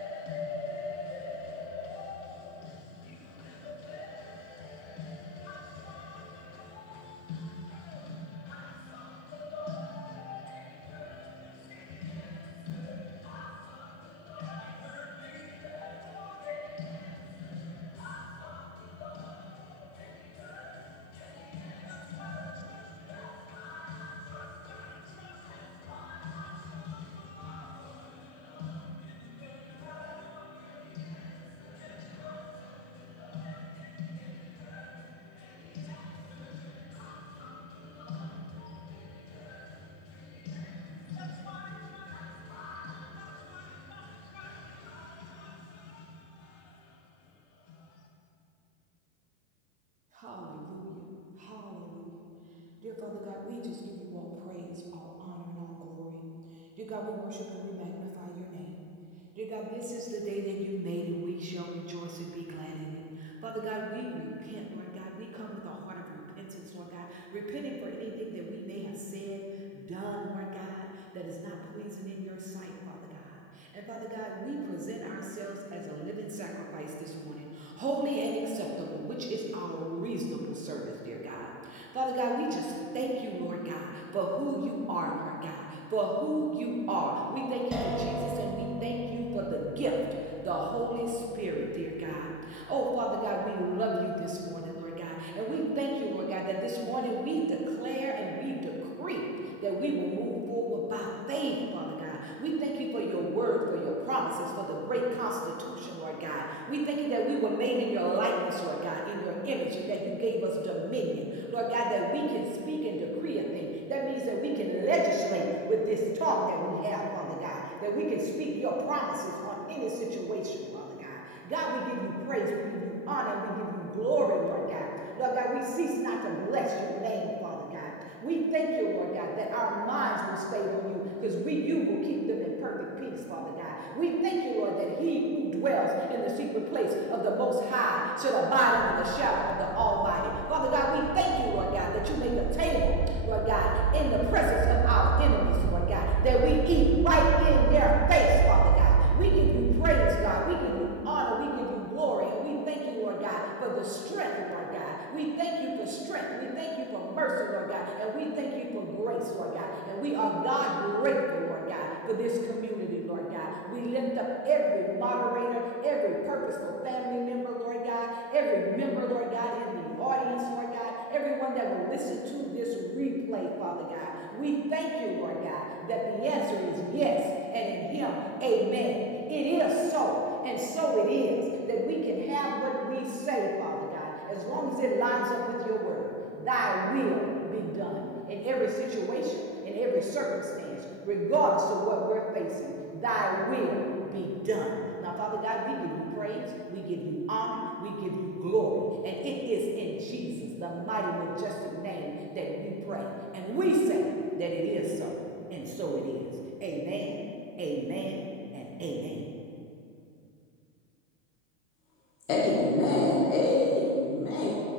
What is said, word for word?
Hallelujah. Hallelujah. Dear Father God, we just give you all praise, all honor, and all glory. Dear God, we worship and we magnify your name. Dear God, this is the day that you made, and we shall rejoice and be glad in it. Father God, we repent, Lord God. We come with a heart of repentance, Lord God, repenting for anything that we may have said, done, Lord God, that is not pleasing in your sight, Father God. And Father God, we present ourselves as a living sacrifice this morning, holy and acceptable, which is our reasonable service, dear God. Father God, we just thank you, Lord God, for who you are, Lord God, for who you are. We thank you for Jesus, and we thank you for the gift, the Holy Spirit, dear God. Oh, Father God, we love you this morning, Lord God, and we thank you, Lord God, that this morning we declare and we decree that we will move forward by faith, Father God. We thank you for your word, for your promises, for the great constitution, Lord God. We thank you that we were made in your likeness, Lord God, in your image, and that you gave us dominion, Lord God, that we can speak and decree a thing. That means that we can legislate with this talk that we have, Father God, that we can speak your promises on any situation, Father God. God, we give you praise, we give you honor, we give you glory, Lord God. Lord God, we cease not to bless your name, Father God. We thank you, Lord God, that our minds will stay on you, because we, you will keep them in perfect peace, Father God. We thank you, Lord, that he who dwells in the secret place of the Most High shall abide under the shadow of the Almighty. Father God, we thank you, Lord God, that you make a table, Lord God, in the presence of our enemies, Lord God, that we eat right in their face, Father God. We give you praise, God. We give you honor. We give you glory. And we thank you, Lord God, for the strength, Lord God. We thank you for strength. We thank you for mercy, Lord God. And we thank you for grace, Lord God. And we are, God, grateful, Lord God, for this community, Lord God. We lift up every moderator, every purposeful family member, Lord God, every member, Lord God, in the audience, Lord God, everyone that will listen to this replay, Father God. We thank you, Lord God, that the answer is yes, and in him, amen. It is so, and so it is, that we can have what we say, Father God, as long as it lines up with your word. Thy will be done in every situation, in every circumstance, regardless of what we're facing. Thy will be done. Now, Father God, we give you praise, we give you honor, we give you glory, and it is in Jesus, the mighty, majestic name, that we pray. And we say that it is so, and so it is. Amen, amen, and amen. Amen, amen.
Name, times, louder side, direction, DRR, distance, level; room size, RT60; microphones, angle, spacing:
voice 1, 0.0-48.1, left 3 dB, 65° left, 1 dB, 1.4 m, -43 dB
voice 2, 50.1-51.1 51.4-52.3 52.8-56.3 56.8-58.8 59.4-69.4 69.7-70.9 71.1-90.0 90.2-204.1 204.3-205.2 205.5-206.3 206.6-207.3 207.6-209.2, right 1 dB, 20° right, 0 dB, 1.2 m, -31 dB
sound 1, 87.7-94.6, right 2 dB, ahead, 0.7 m, -40 dB
sound 2, 138.8-150.1, right 7 dB, 50° right, 0.5 m, -26 dB
voice 3, 212.3-214.5, left 2 dB, 90° left, -4 dB, 1.8 m, -25 dB
11.5 x 4.0 x 4.1 m, 2.5 s
hypercardioid pair, 125°, 38 cm